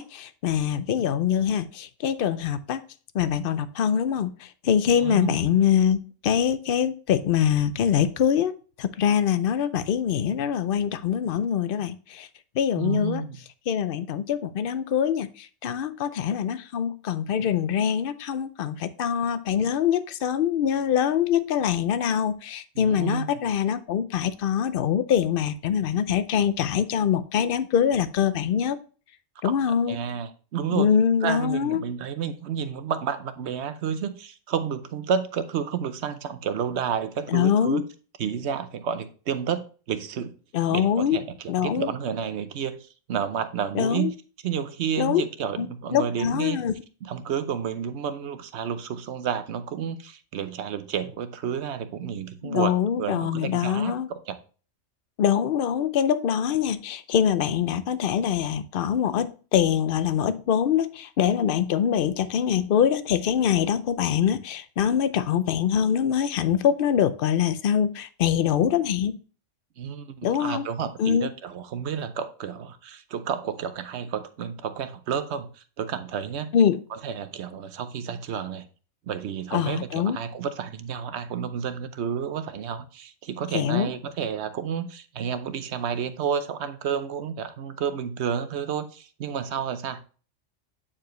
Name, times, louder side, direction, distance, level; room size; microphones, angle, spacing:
voice 1, 0.0-2.8 3.1-6.0 6.2-12.3 12.5-13.2 13.7-28.8 29.4-30.0 30.7-31.8 37.3-37.8 40.5-41.2 41.5-41.9 43.7-44.1 45.0-45.2 45.6-46.7 52.4-54.1 55.2-69.2 70.2-70.6 71.0-71.3 76.5-76.8 79.5-80.2 83.5-83.9, left 8 dB, 55° left, 0.6 m, -24 dB
voice 2, 4.9-5.3 12.8-13.4 22.8-23.5 29.9-30.9 31.2-37.8 38.2-40.4 40.7-44.1 44.4-46.6 47.0-53.9 54.3-54.4 69.8-76.5 76.9-78.7 79.1-90.0, right 7 dB, 65° right, 0.9 m, -30 dB
8.7 x 4.6 x 3.0 m
omnidirectional pair, 1.3 m